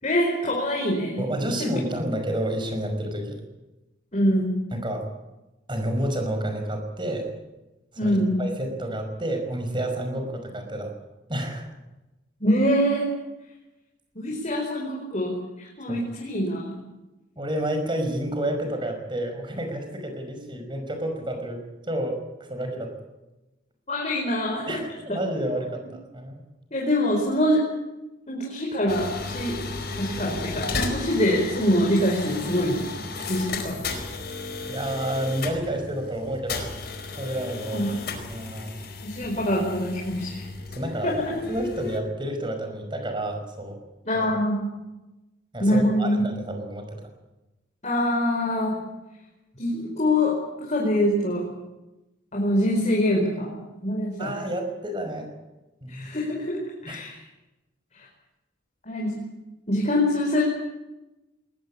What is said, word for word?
え、かわいいね。そうまあ、女子もいたんだけど、一緒にやってる時。うん、なんか、あの、おもちゃのお金買って、そのいっぱいうん。セットがあって、お店屋さんごっことかやってた。ねえ、お店屋さんごっこ。あ、そう。めっちゃいいな。俺、毎回銀行役とかやって、お金貸し付けて利子めっちゃ取ってたという、超クソガキだった。悪いな。マジで悪かった。うん。え、でも、その年から、年、年からっていうか、その年でそういうのを理解したのすごいな。嬉しかった。いやー、みんな理解してたと思うけど、俺らの、うん。私がバカだっただけかもしうん、なんか、別の人でやってる人が多分いたから、それない。ああ、う、なんかそういうのもあるんなるほど。だって多分思ってた。ああ、銀行とかで言うと、あの人生ゲームとか、何やつだっああ、やってたね。うん。あれ、じ時間潰せる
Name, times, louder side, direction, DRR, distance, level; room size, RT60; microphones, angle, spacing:
voice 1, 0.0-1.2 1.6-1.7 4.1-4.5 8.0-8.4 12.4-13.1 14.1-16.6 23.9-24.7 26.7-27.6 28.3-29.5 30.0-32.8 33.3-33.8 37.7-37.9 39.0-40.5 41.0-41.3 44.0-44.6 45.6-46.2 47.8-48.8 49.6-51.5 52.3-53.6 53.8-54.5 55.9-57.2 57.9-58.1 58.8-59.1 59.7-60.4, left 1 dB, 35° left, -2 dB, 5.0 m, -24 dB
voice 2, 1.2-3.4 4.7-5.0 5.7-7.3 8.0-10.9 11.3-11.7 15.9-16.0 17.4-22.2 22.5-22.9 24.7-26.4 34.7-36.7 37.2-37.9 38.3-38.7 40.7-41.1 41.5-43.8 44.1-44.3 45.5-47.0 54.2-55.3 55.8-56.1 56.9-57.0, right 1 dB, 25° right, 5 dB, 5.4 m, -30 dB
sound 1, 28.9-42.0, left 3 dB, 55° left, 4.7 m, -34 dB
22.0 x 19.5 x 8.7 m, 1.0 s
head